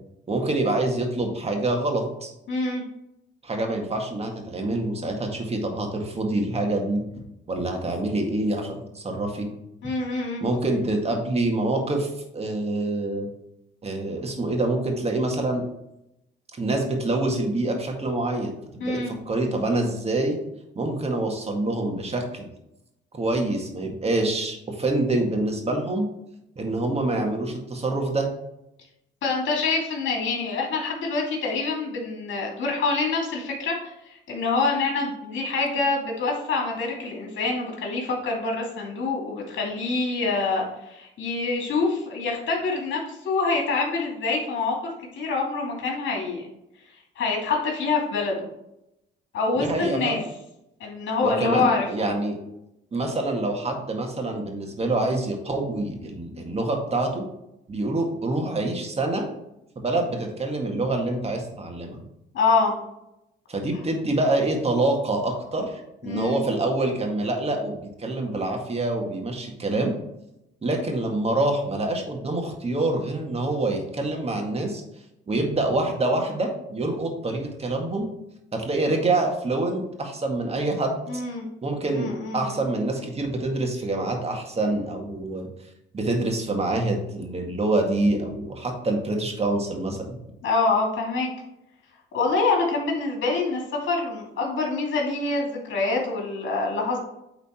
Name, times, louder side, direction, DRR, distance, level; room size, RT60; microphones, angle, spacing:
voice 1, 0.3-2.3 3.4-7.0 7.5-9.5 10.4-13.3 13.8-15.6 16.6-20.4 20.8-22.5 23.1-26.1 26.6-28.3 49.6-50.2 51.2-52.4 52.9-57.2 57.7-59.3 59.8-62.1 63.5-69.9 70.6-74.8 75.3-78.1 78.5-81.2 81.6-82.1 82.3-85.5 85.9-90.1, right 2 dB, 30° right, 2 dB, 1.9 m, -26 dB
voice 2, 2.5-2.8 9.8-10.4 18.8-19.1 29.2-44.8 45.1-46.5 47.2-48.5 49.3-50.2 50.8-52.1 62.3-62.7 66.0-66.4 81.1-81.5 81.9-82.6 90.4-91.3 92.1-97.0, left 3 dB, 70° left, -1 dB, 2.5 m, -26 dB
8.7 x 4.1 x 4.3 m, 0.85 s
cardioid pair, 90°, 20 cm